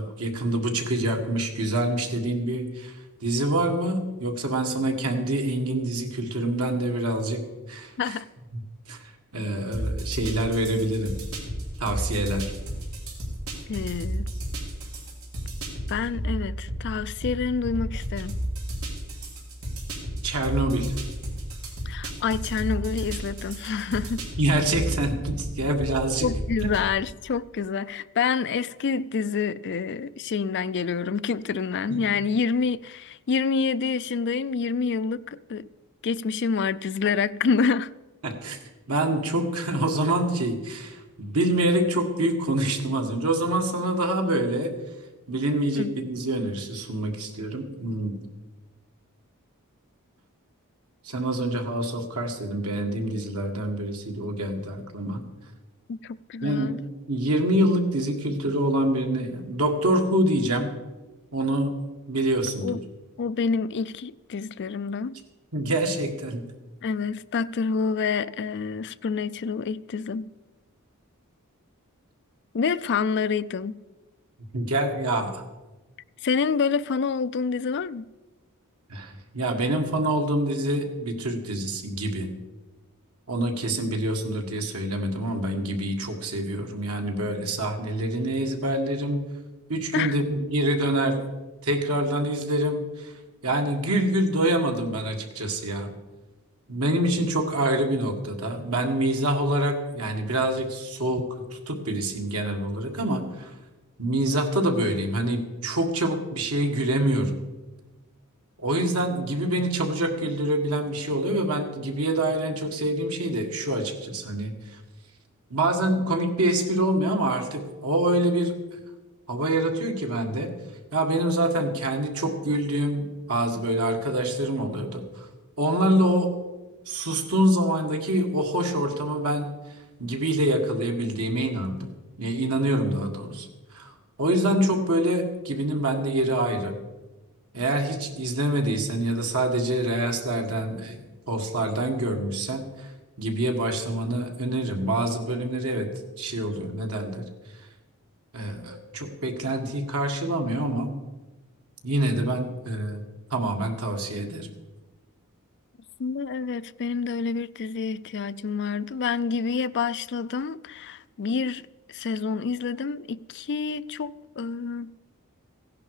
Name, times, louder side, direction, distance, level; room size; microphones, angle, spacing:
voice 1, 0.0-3.0 3.2-7.4 7.7-8.2 8.5-8.6 8.9-9.0 9.3-11.1 11.8-12.5 20.2-20.9 24.4-26.3 26.6-26.7 31.9-32.0 38.2-38.6 38.9-44.7 45.3-48.2 51.0-55.2 56.4-56.7 57.1-60.7 61.3-61.7 62.1-62.8 65.5-66.4 74.5-75.4 78.9-82.3 83.3-89.2 89.7-91.3 91.6-93.1 93.4-95.9 96.7-101.2 101.7-103.5 104.0-107.4 108.6-114.5 115.5-118.5 119.3-120.5 120.9-125.3 125.6-126.3 126.9-129.5 130.0-131.9 132.2-133.5 133.7-136.7 137.5-141.0 141.3-142.9 143.2-145.9 146.2-147.2 148.3-150.9 151.8-153.0 153.3-154.5, right 1 dB, 90° right, 1.9 m, -26 dB
sound 1, 9.7-26.9, equal, 65° right, 3.3 m, -33 dB
voice 2, 13.7-14.3 15.9-18.4 21.9-24.2 26.2-35.7 36.0-37.9 45.7-45.9 55.9-56.8 62.6-62.8 63.2-65.2 66.8-70.3 72.5-73.8 76.2-78.1 89.9-90.2 156.0-164.9, left 5 dB, 55° left, 0.4 m, -27 dB
16.0 x 11.0 x 5.0 m
head